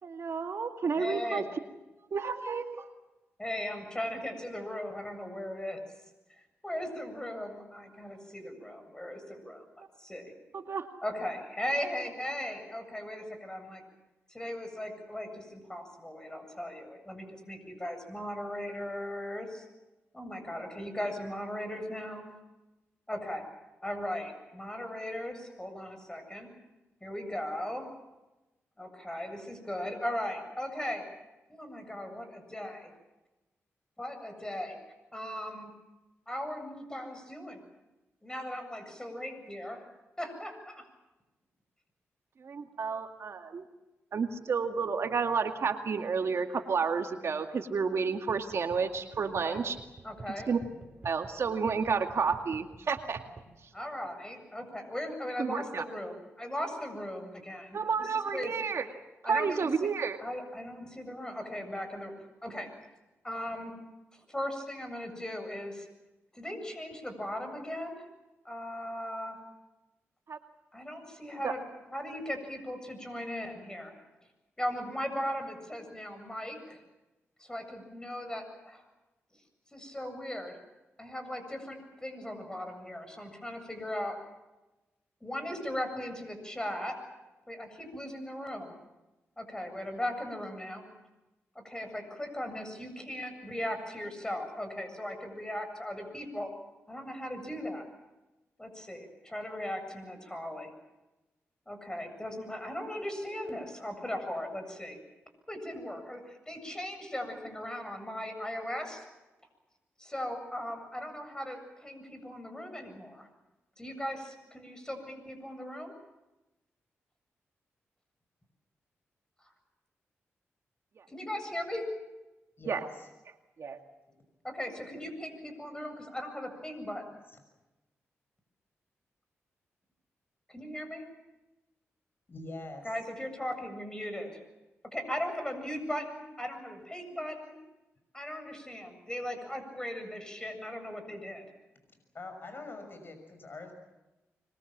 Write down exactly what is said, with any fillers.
Hello, can I read my Hey, music? hey, I'm trying to get to the room. I don't know where it is. Where's the room? I gotta see the room. Where is the room? Let's see. Hold on. Okay. Hey, hey, hey. Okay, wait a second. I'm like, today was like, like just impossible. Wait, I'll tell you. Wait, let me just make you guys moderators. Oh my God. Okay, you guys are moderators now? Okay. All right. Moderators. Hold on a second. Here we go. Okay, this is good. All right. Okay. Oh my God, what a day. What a day. Um, how are you guys doing? Now that I'm like so late here. Doing well. Um, I'm still a little, I got a lot of caffeine earlier a couple hours ago because we were waiting for a sandwich for lunch. It's Okay. been a while, so we went and got a coffee. All right. Okay. Where I mean I It lost worked the out. room. I lost the room again. Come This on is over crazy. here. I don't Party's even over see here. I I don't see the room. Okay, I'm back in the Okay. Um first thing I'm gonna do is did they change the bottom again? Uh Have I don't see how the, to how do you get people to join in here? Yeah, on the my bottom it says now Mike, so I could know that this is so weird. I have like different things on the bottom here, so I'm trying to figure out. One is directly into the chat. Wait, I keep losing the room. Okay, wait, I'm back in the room now. Okay, if I click on this, you can't react to yourself. Okay, so I could react to other people. I don't know how to do that. Let's see. Try to react to Natali. Okay, doesn't let, I don't understand this. I'll put a heart. Let's see. Oh, it did work. Uh, They changed everything around on my iOS. So um, I don't know how to ping people in the room anymore. Do you guys, can you still ping people in the room? yes, Can you guys hear me? yes. Yes. Yes. Okay, so can you ping people in the room? Because I don't have a ping button. Can you hear me? Guys, Yes. if you're talking, you're muted. Okay, I don't have a mute button. I don't have a ping button. I don't understand. They like upgraded this shit and I don't know what they did. Uh, I don't know what they did because ours.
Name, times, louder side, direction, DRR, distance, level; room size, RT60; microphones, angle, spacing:
voice 1, 0.0-1.4 2.1-2.9 10.5-10.9 42.4-43.7 44.1-49.8 50.3-50.6 51.0-53.2 53.6-53.7 55.4-55.8 57.7-58.9 59.2-60.2 70.3-70.4 71.4-71.5 121.0-121.1 122.7-122.9 123.6-123.8, right 5 dB, 65° right, 5 dB, 2.1 m, -31 dB
voice 2, 1.0-1.4 3.4-5.8 6.6-9.6 10.0-10.3 11.0-13.8 14.3-19.6 20.1-22.3 23.1-23.4 23.8-26.5 27.0-27.9 28.8-31.1 31.5-32.9 34.0-34.8 35.1-35.7 36.3-37.6 38.2-39.8 40.2-40.8 49.2-49.6 50.0-50.5 53.7-57.8 58.3-58.5 59.2-59.7 60.2-62.1 62.4-62.7 63.2-63.8 64.1-65.9 66.3-68.0 68.4-69.4 70.7-71.6 71.9-73.9 74.6-76.8 77.4-78.8 79.7-80.6 81.0-84.2 85.2-86.9 87.5-88.7 89.4-90.8 91.5-96.5 96.9-97.8 98.6-100.7 101.7-105.0 105.5-109.0 110.0-113.3 113.8-115.9 121.1-121.8 124.4-127.0 130.5-131.0 132.8-134.4 134.9-137.6 138.1-141.5, left 1 dB, 15° left, 6 dB, 7.8 m, -38 dB
sound 1, 48.3-53.5, right 3 dB, 35° right, 4.3 m, -50 dB
voice 3, 122.6-123.1 124.1-124.2 127.3-127.4 132.3-132.9 141.8-143.7, left 2 dB, 45° left, 6 dB, 6.1 m, -45 dB
25.5 x 22.5 x 7.5 m, 1.0 s
cardioid pair, 70°, 5 cm